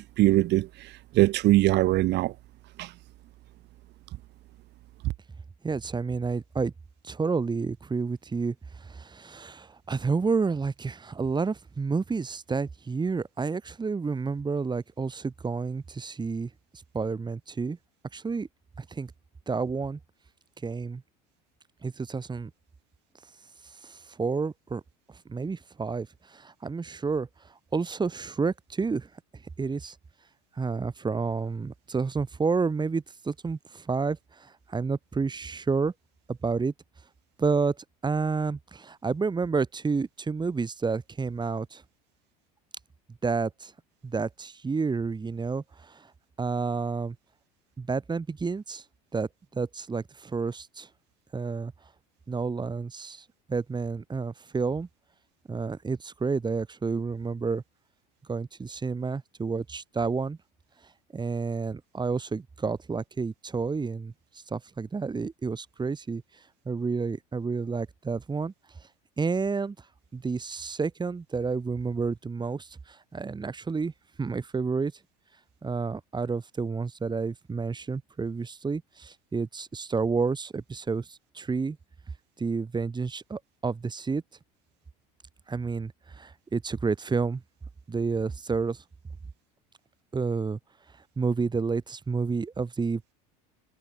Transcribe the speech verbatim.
period that we are right now. Yes, I mean, I I totally agree with you. Uh, there were like a lot of movies that year. I actually remember like also going to see Spider-Man two. Actually, I think that one came in two thousand four or maybe five. I'm not sure. Also, Shrek two. It is uh, from two thousand four or maybe two thousand five. I'm not pretty sure about it, but um, I remember two two movies that came out that that year. You know, um, Batman Begins. That that's like the first uh, Nolan's Batman uh, film. Uh, it's great. I actually remember going to the cinema to watch that one, and I also got like a toy and stuff like that. It, it was crazy. I really I really liked that one. And the second that I remember the most, and actually my favorite uh, out of the ones that I've mentioned previously, it's Star Wars Episode Three, The Vengeance o- of the Sith. I mean, it's a great film. The uh, third uh, movie, the latest movie of the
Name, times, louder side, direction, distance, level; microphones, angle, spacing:
voice 1, 0.0-2.3 2.8-2.9, right 17 dB, 55° right, 7.4 m, -22 dB
voice 2, 5.6-6.7 7.0-16.5 16.9-17.8 18.1-18.5 18.8-19.1 19.5-20.0 20.6-21.0 21.8-22.5 23.8-24.8 25.3-27.3 27.7-29.1 29.6-30.0 30.6-35.9 36.3-36.7 37.4-41.8 43.2-43.7 44.0-46.1 46.4-47.2 47.8-48.8 49.1-50.9 51.3-51.7 52.3-54.9 55.5-57.6 58.3-60.4 61.1-64.1 64.5-66.2 66.7-68.5 69.2-69.8 70.1-73.9 74.2-74.9 75.6-81.8 82.4-84.2 85.5-87.4 87.9-88.8 90.1-90.6 91.2-93.1, right 4 dB, 20° right, 7.4 m, -30 dB
hypercardioid pair, 85°, 20 cm